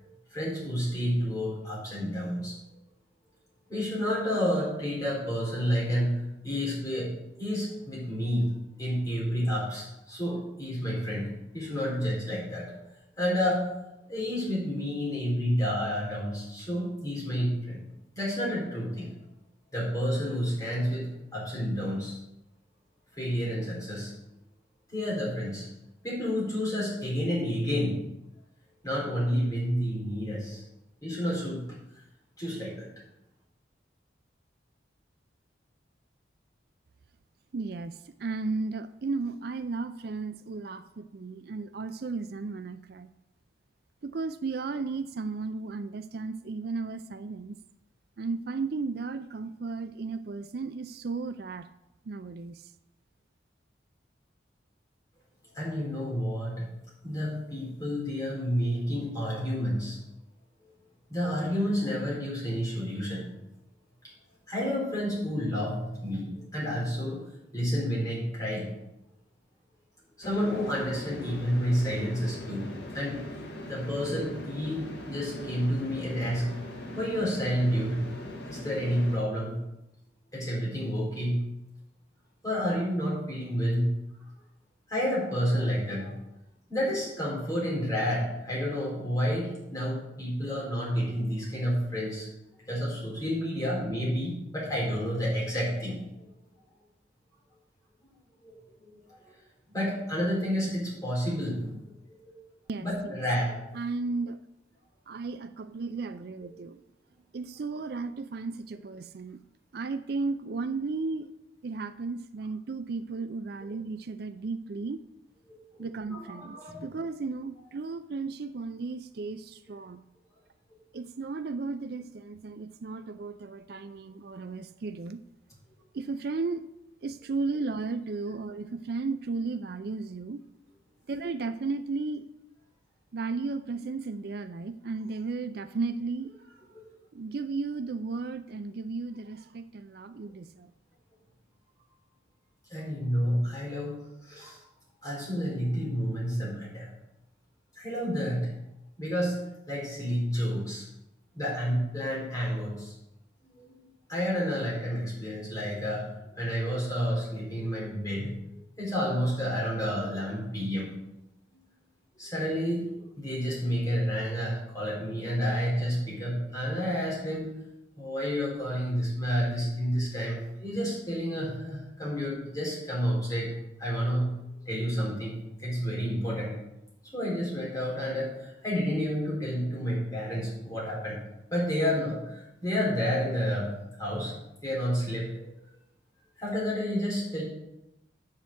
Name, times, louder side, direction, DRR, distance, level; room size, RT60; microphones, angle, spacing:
voice 1, 0.3-2.6 3.7-7.1 7.4-8.5 8.8-12.7 13.2-13.7 14.1-17.8 18.1-19.1 19.7-22.2 23.1-24.1 24.9-25.7 26.0-28.0 28.8-30.6 31.0-31.7 32.4-32.9 55.5-56.7 57.0-60.0 61.1-63.3 64.5-67.2 67.5-68.7 70.2-73.2 73.7-76.5 76.9-78.1 78.5-79.6 80.3-81.5 82.4-83.9 84.9-86.2 86.7-92.3 92.6-96.2 98.4-98.5 98.8-98.9 99.2-99.3 99.7-101.8 102.1-102.3 102.8-103.6 115.5-116.8 136.7-136.8 142.7-144.6 145.0-146.9 147.8-148.5 149.0-149.4 149.7-150.9 151.3-152.9 153.4-158.4 158.8-160.9 162.2-162.9 163.2-167.5 168.0-173.5 173.8-174.4 174.7-176.6 177.1-181.2 181.5-183.7 184.0-184.3 184.6-185.5 186.4-187.4, equal, 20° left, -4 dB, 4.4 m, -30 dB
voice 2, 37.5-43.1 44.0-47.6 48.2-51.7 52.1-52.7 102.7-103.1 103.7-104.4 105.1-106.8 107.3-109.4 109.7-111.3 111.6-115.0 115.8-120.0 120.9-125.2 125.9-126.7 127.0-130.4 131.1-132.3 133.1-136.3 137.1-140.7, right 4 dB, 55° right, 11 dB, 0.4 m, -34 dB
sound 1, 70.2-79.2, left 1 dB, 60° left, 1.8 m, -41 dB
8.3 x 6.6 x 7.6 m, 0.89 s
head